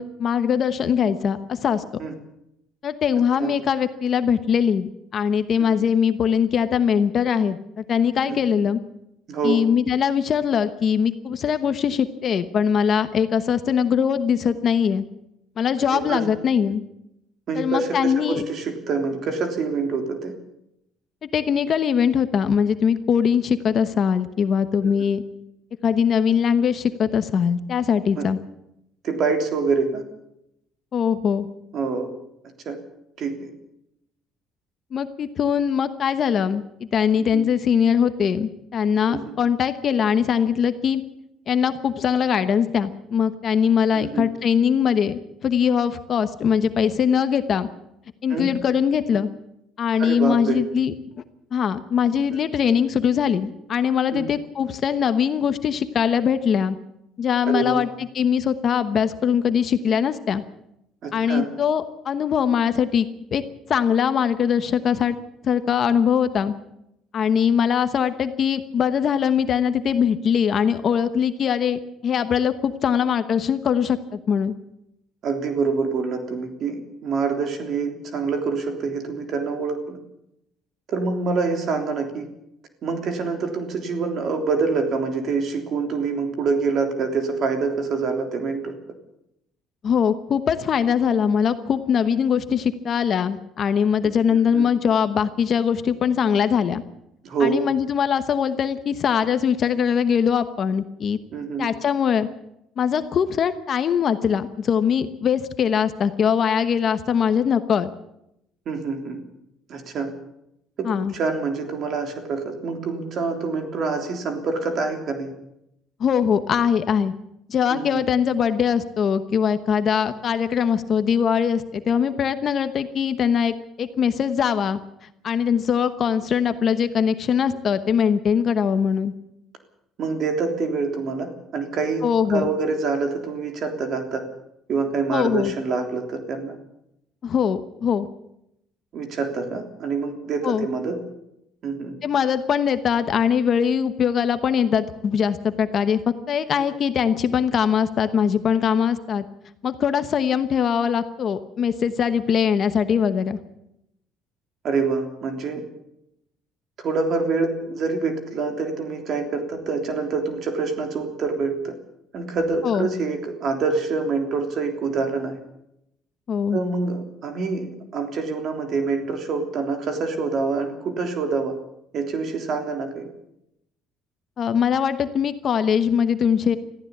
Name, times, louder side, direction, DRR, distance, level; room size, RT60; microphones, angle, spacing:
voice 1, 0.0-1.8 2.8-8.8 9.4-15.0 15.6-16.8 17.5-18.5 21.2-25.2 25.8-28.4 30.9-31.5 34.9-36.6 36.9-41.0 41.5-47.7 48.2-49.3 49.8-50.9 51.5-56.8 57.2-60.4 61.1-63.4 63.7-65.2 65.4-66.5 67.1-74.5 89.8-96.8 97.4-101.2 101.6-102.3 102.8-107.9 110.8-111.1 116.0-117.1 117.5-124.8 125.2-129.1 132.0-132.5 135.1-135.5 137.2-138.1 140.4-140.7 142.0-146.0 146.3-149.2 149.6-153.4 162.6-162.9 166.3-166.6 174.4-176.6, left 7 dB, 35° left, 10 dB, 1.0 m, -21 dB
voice 2, 9.3-9.6 15.9-16.2 17.5-20.3 28.2-28.3 29.0-30.0 31.7-32.1 32.6-32.8 33.2-33.5 37.3-37.5 39.1-39.3 43.9-44.2 48.3-48.5 50.0-50.6 52.3-52.4 54.1-54.2 57.5-57.9 61.0-61.5 75.2-80.0 80.9-82.3 82.8-88.7 94.0-94.7 97.2-97.6 101.3-101.7 108.6-109.2 109.7-110.1 110.8-115.3 117.7-118.0 130.0-132.0 132.3-134.2 134.7-136.6 138.9-141.0 141.6-142.0 154.6-155.6 156.8-161.7 162.1-165.4 166.5-171.6 171.9-173.1, right 4 dB, 45° right, 6 dB, 3.4 m, -26 dB
21.0 x 14.5 x 8.6 m, 0.81 s
cardioid pair, 170°, 0 cm